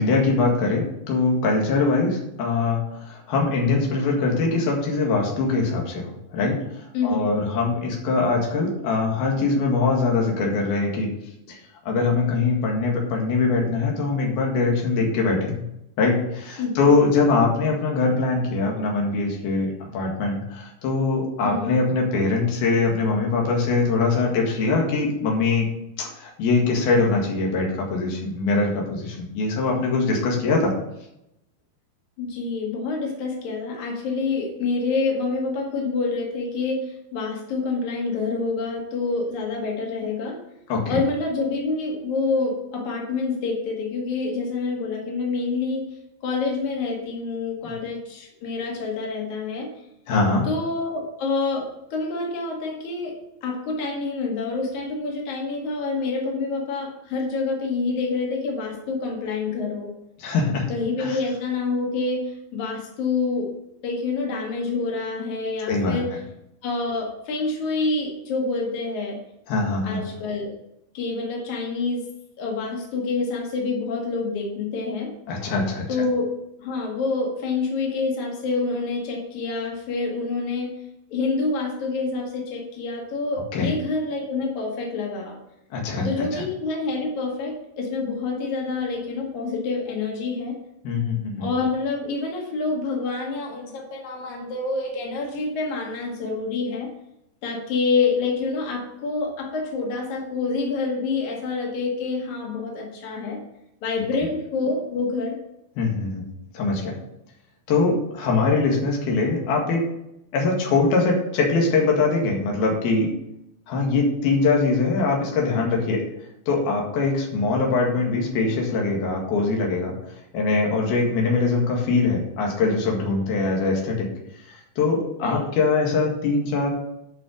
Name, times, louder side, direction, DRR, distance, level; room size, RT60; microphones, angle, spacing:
voice 1, 0.0-11.1 11.5-15.6 16.0-25.7 26.0-30.7 40.7-41.0 50.1-50.4 60.2-60.7 61.0-61.2 65.6-66.0 69.5-70.0 75.3-75.9 83.5-83.7 85.7-86.1 86.3-86.4 90.9-91.5 105.8-106.3 106.5-106.9 107.7-109.8 110.3-113.1 113.7-116.0 116.5-119.9 120.3-124.1 124.5-126.7, left 3 dB, 90° left, -1 dB, 3.8 m, -22 dB
voice 2, 6.9-7.3 16.6-16.9 21.4-21.8 32.2-40.4 40.9-45.8 46.2-49.7 50.5-53.1 53.4-59.9 60.7-63.5 63.8-66.1 66.6-69.2 69.8-70.6 70.9-72.0 72.4-75.1 75.9-76.3 76.6-80.7 81.1-85.4 86.0-90.6 91.4-96.9 97.4-103.4 103.8-105.4 125.2-125.5, left 3 dB, 55° left, -1 dB, 3.3 m, -27 dB
11.0 x 5.7 x 6.4 m, 0.83 s
omnidirectional pair, 4.2 m